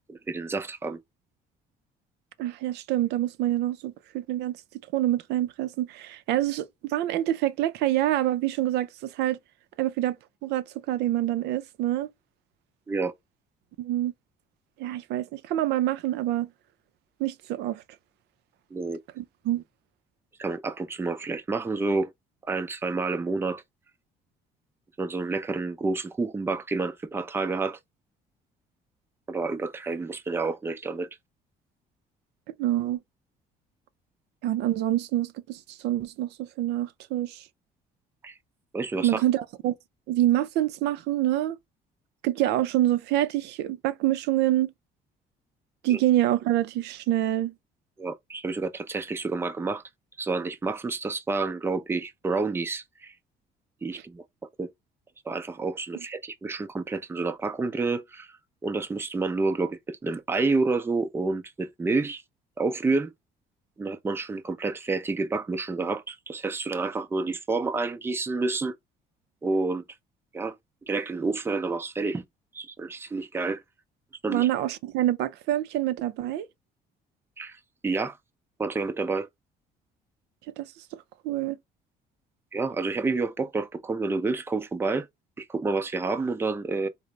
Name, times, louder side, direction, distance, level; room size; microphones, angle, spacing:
voice 1, 0.1-1.0 12.9-13.1 18.7-19.0 20.4-22.1 22.4-23.6 25.0-27.8 29.3-31.1 38.2-38.3 38.7-39.2 45.9-46.0 48.0-49.8 50.2-53.1 53.8-54.2 54.6-54.7 55.3-58.3 58.6-62.2 62.6-63.1 63.8-68.8 69.4-69.8 70.3-70.5 70.9-72.2 72.5-73.6 74.2-74.5 77.4-77.6 77.8-78.2 78.6-79.3 82.5-85.1 85.4-86.9, right 3 dB, 15° right, 0.5 m, -29 dB
voice 2, 2.4-4.6 4.9-9.4 9.8-10.2 10.4-12.1 13.8-14.1 14.8-16.5 17.2-17.8 19.2-19.6 32.6-33.0 34.4-37.4 39.0-39.7 40.1-41.6 42.2-44.7 45.8-47.5 74.3-76.5 80.6-80.7 81.2-81.6, right 14 dB, 80° right, 0.4 m, -26 dB
3.8 x 2.0 x 3.1 m
cardioid pair, 110°, 17 cm